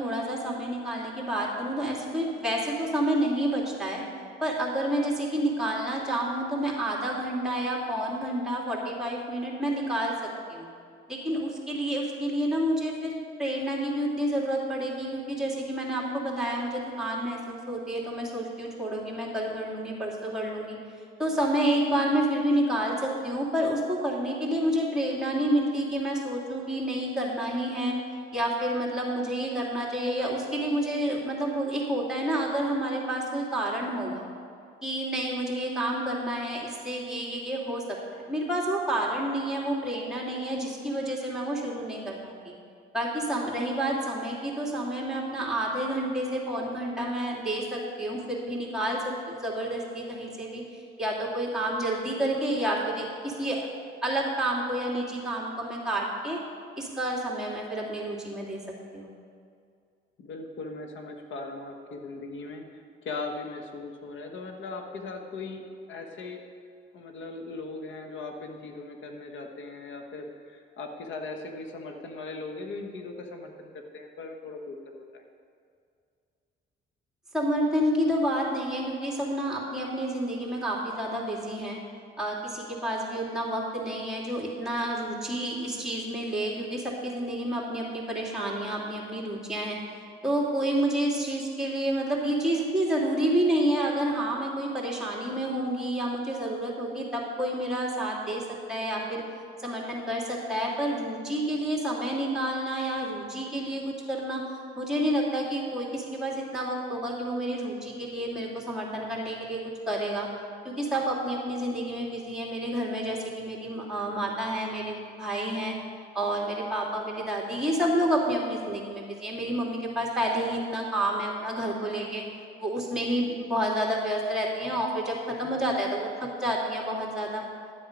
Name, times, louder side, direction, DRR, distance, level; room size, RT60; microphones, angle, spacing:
voice 1, 0.0-4.0 4.4-10.1 10.5-10.7 11.1-20.8 21.2-27.9 28.3-34.3 34.8-42.5 42.9-53.7 54.0-56.4 56.8-58.6 58.9-59.1 77.3-81.8 82.2-89.8 90.2-99.2 99.6-110.3 110.6-115.7 116.1-122.2 122.6-127.4, right 1 dB, 5° right, -4 dB, 2.6 m, -29 dB
voice 2, 60.2-66.4 66.9-75.2, left 3 dB, 75° left, 4 dB, 1.3 m, -39 dB
12.0 x 7.7 x 5.2 m, 2.3 s
cardioid pair, 90°, 20 cm